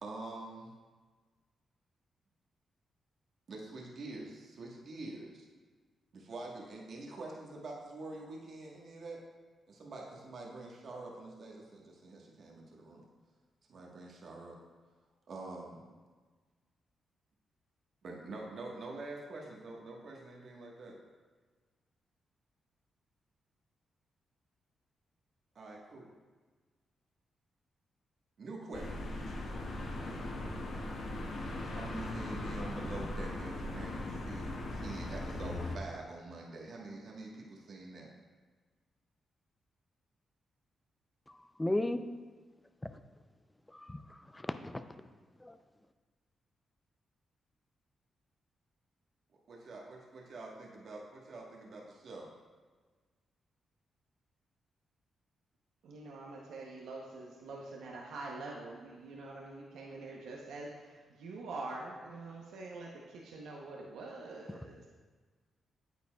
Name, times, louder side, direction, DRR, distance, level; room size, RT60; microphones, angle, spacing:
voice 1, 0.0-0.7 3.5-5.4 6.1-9.2 9.7-13.1 13.7-14.6 15.3-15.9 18.0-21.0 25.5-26.1 28.4-29.1 31.7-38.1 49.5-52.3, right 2 dB, 65° right, -2 dB, 1.3 m, -46 dB
sound 1, 28.7-35.8, left 2 dB, 70° left, 1.3 m, -39 dB
voice 2, 41.6-42.0 42.8-42.9 43.9-44.0 44.3-44.7 45.4-45.6, left 1 dB, 15° left, 10 dB, 0.5 m, -33 dB
voice 3, 55.8-64.9, right 2 dB, 85° right, -2 dB, 0.8 m, -45 dB
8.9 x 8.2 x 2.3 m, 1.4 s
cardioid pair, 65°, 0 cm